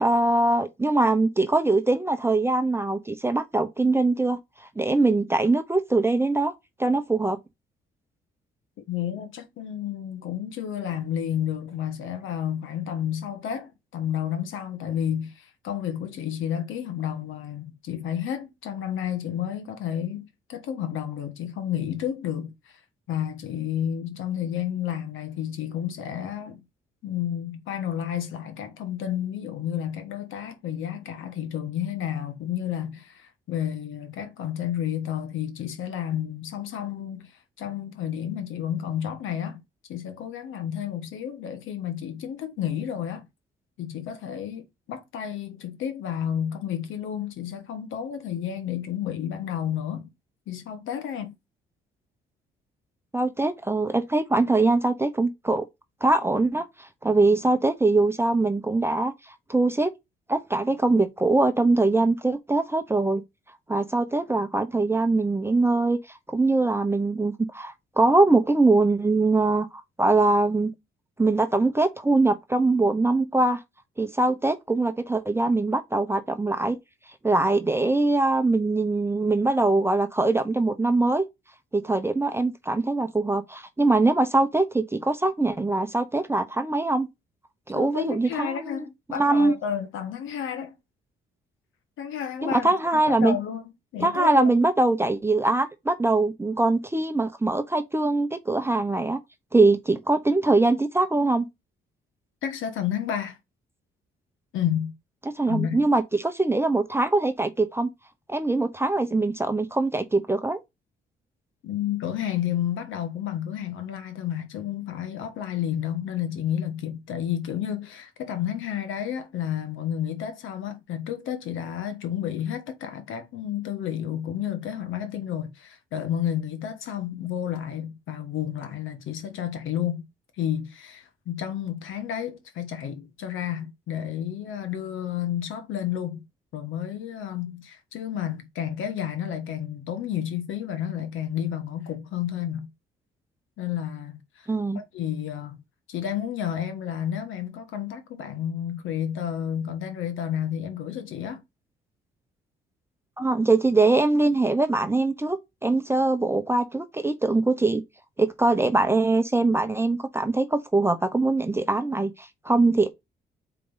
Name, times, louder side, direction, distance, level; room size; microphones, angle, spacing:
voice 1, 0.0-4.4 4.8-6.5 6.8-7.4 53.1-55.7 56.0-59.9 60.3-63.2 63.7-70.7 71.2-73.6 74.0-76.8 77.2-81.2 81.7-87.1 87.7-88.9 89.1-89.5 92.4-93.4 94.0-99.2 99.5-101.5 105.4-107.9 108.3-110.6 144.5-144.8 153.2-157.8 158.2-162.9, right 2 dB, 10° right, 0.8 m, -22 dB
voice 2, 8.9-22.7 23.1-26.6 27.0-37.3 37.6-39.6 39.9-43.3 43.8-50.0 50.5-51.3 87.7-90.8 92.0-93.6 93.9-94.5 102.4-103.4 104.5-104.9 105.5-105.8 111.6-130.0 130.4-136.2 136.5-142.7 143.6-144.5 144.7-145.6 145.9-151.4, left 10 dB, 85° left, 1.4 m, -31 dB
4.6 x 3.8 x 5.4 m
cardioid pair, 90°, 20 cm